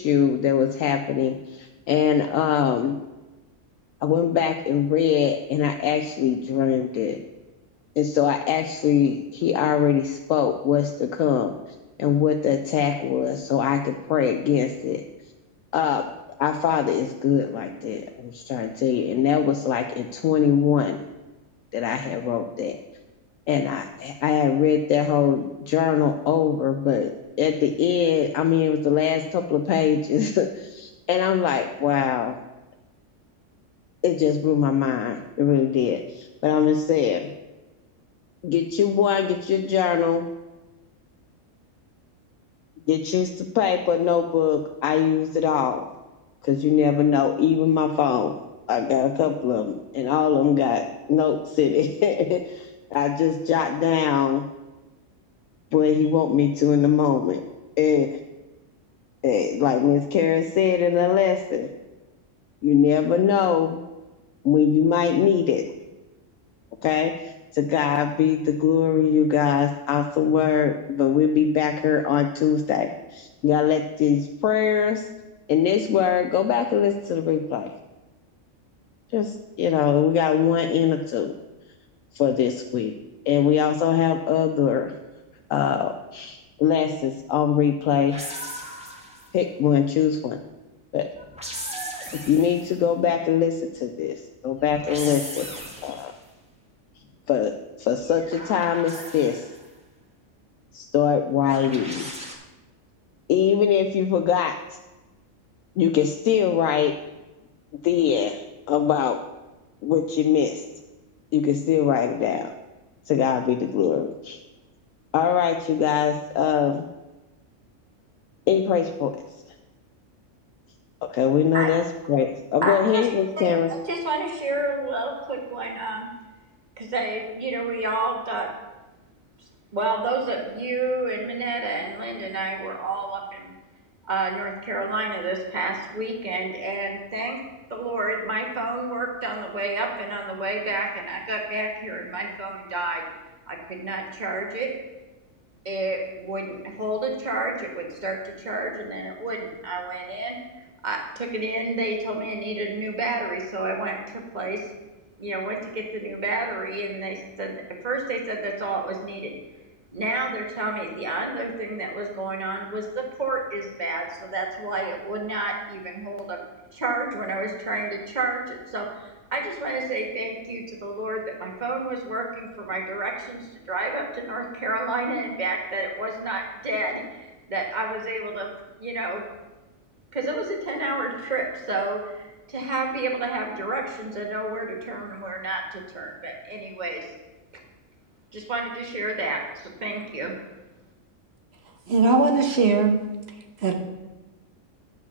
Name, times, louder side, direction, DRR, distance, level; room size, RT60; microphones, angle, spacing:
voice 1, 0.0-3.0 4.0-7.2 8.0-11.6 12.0-15.0 15.7-16.1 16.4-21.0 21.7-22.8 23.5-27.1 27.4-32.4 34.0-37.3 38.4-40.3 42.9-45.8 46.4-48.3 48.7-50.8 51.1-54.4 55.7-57.4 57.8-58.2 59.2-61.7 62.6-63.8 64.4-65.6 66.8-75.0 75.5-77.7 79.1-81.3 82.1-82.9 83.3-84.9 85.5-88.2 89.3-90.4 90.9-91.1 92.3-95.5 95.8-96.1 97.3-99.5 100.7-102.1 103.3-104.8 105.8-106.9 107.8-109.2 109.8-110.6 111.3-112.5 113.1-114.4 115.1-116.9 118.5-119.2 121.0-123.7, left 9 dB, 80° left, 6 dB, 1.0 m, -22 dB
sound 1, 88.1-89.4 91.1-92.8 94.6-96.2 98.0-99.6 101.5-102.3, equal, 5° right, 1.3 m, -37 dB
voice 2, 122.6-126.1 126.8-128.5 129.7-133.5 134.1-137.4 137.7-143.0 143.5-144.7 145.6-150.4 150.8-154.7 155.2-159.3 159.9-166.4 166.7-178.5 178.8-179.2 180.1-187.1 188.3-190.4, right 2 dB, 35° right, 1 dB, 1.6 m, -29 dB
voice 3, 191.9-193.0 193.6-193.7, right 4 dB, 55° right, 5 dB, 1.3 m, -19 dB
10.5 x 4.8 x 7.0 m, 1.1 s
omnidirectional pair, 1.4 m